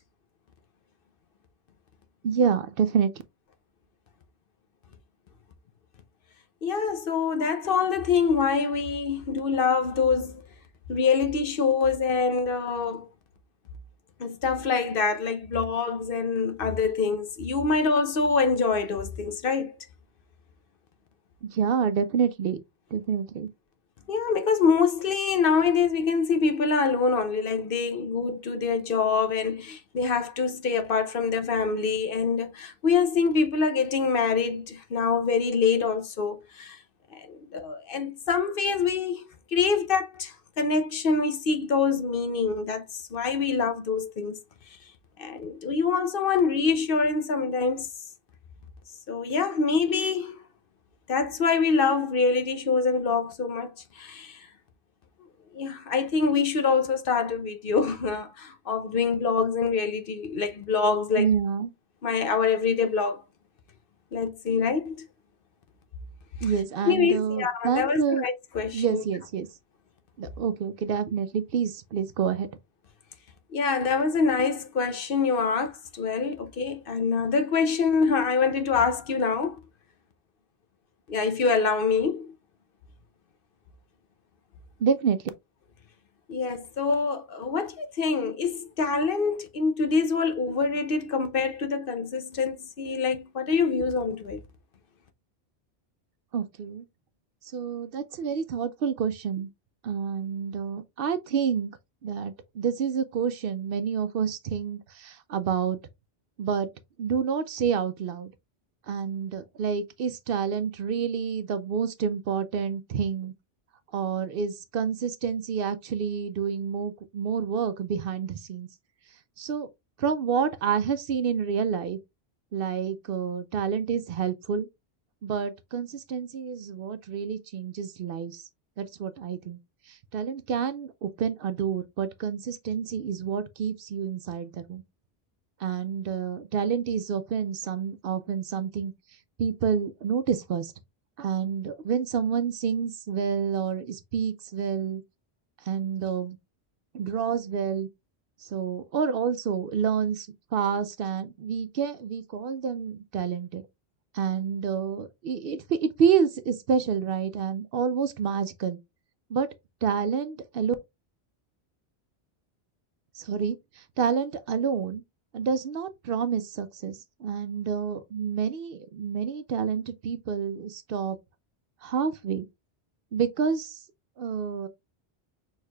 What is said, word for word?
Yeah, definitely. Yeah, so that's all the thing why we do love those reality shows and uh, stuff like that, like blogs and other things. You might also enjoy those things, right? Yeah, definitely. Definitely. Yeah, because mostly nowadays we can see people are alone only. Like they go to their job and they have to stay apart from their family. And we are seeing people are getting married now very late also. And uh, and some ways we crave that connection. We seek those meaning. That's why we love those things. And we also want reassurance sometimes. So yeah, maybe that's why we love reality shows and vlogs so much. Yeah, I think we should also start a video of doing blogs and reality, like blogs, like Yeah. my our everyday blog. Let's see, right? Yes, and Anyways, uh, yeah, that that was a uh, nice yes, question. yes, yes. The- Okay, okay, definitely. Please, please go ahead. Yeah, that was a nice question you asked. Well, okay, another question I wanted to ask you now. Yeah, if you allow me. Definitely. Yes, so uh, what do you think? Is talent in today's world overrated compared to the consistency? Like, what are your views onto it? Okay. So that's a very thoughtful question. And uh, I think that this is a question many of us think about but do not say out loud. And uh, like, is talent really the most important thing? Or is consistency actually doing more, more work behind the scenes? So, from what I have seen in real life, like uh, talent is helpful, but consistency is what really changes lives. That's what I think. Talent can open a door, but consistency is what keeps you inside the room. And uh, talent is often some often something people notice first. And when someone sings well or speaks well and uh, draws well, so or also learns fast, and we can we call them talented. And uh, it, it fe- it feels special, right, and almost magical. But talent alone sorry talent alone does not promise success. And uh, many many talented people stop halfway because uh,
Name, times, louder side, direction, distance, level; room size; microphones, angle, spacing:
voice 1, 2.2-3.1 21.4-22.6 22.9-23.5 61.2-61.7 66.4-68.3 68.7-69.5 70.2-72.5 84.8-85.3 96.3-96.8 97.5-99.5 99.8-101.7 102.0-105.8 106.4-106.7 107.0-108.3 108.9-113.3 113.9-118.7 119.4-119.7 120.0-122.0 122.5-124.7 125.2-128.5 128.8-129.6 129.9-134.8 135.6-138.9 139.4-140.7 141.2-145.0 145.6-146.4 146.9-147.9 148.4-153.6 154.1-158.8 159.3-159.5 159.8-160.7 163.2-165.0 165.3-171.2 171.8-172.5 173.1-173.8 174.2-174.7, right 7 dB, 65° right, 0.7 m, -28 dB
voice 2, 6.6-10.4 10.9-13.1 14.2-19.8 24.1-36.8 37.1-39.2 39.5-44.4 45.2-47.9 49.1-50.4 51.1-54.5 55.5-61.3 62.0-63.2 64.1-65.1 66.9-69.0 73.5-79.6 81.1-82.3 86.3-94.4, left 5 dB, 60° left, 0.9 m, -25 dB
6.4 x 3.2 x 2.2 m
omnidirectional pair, 1.1 m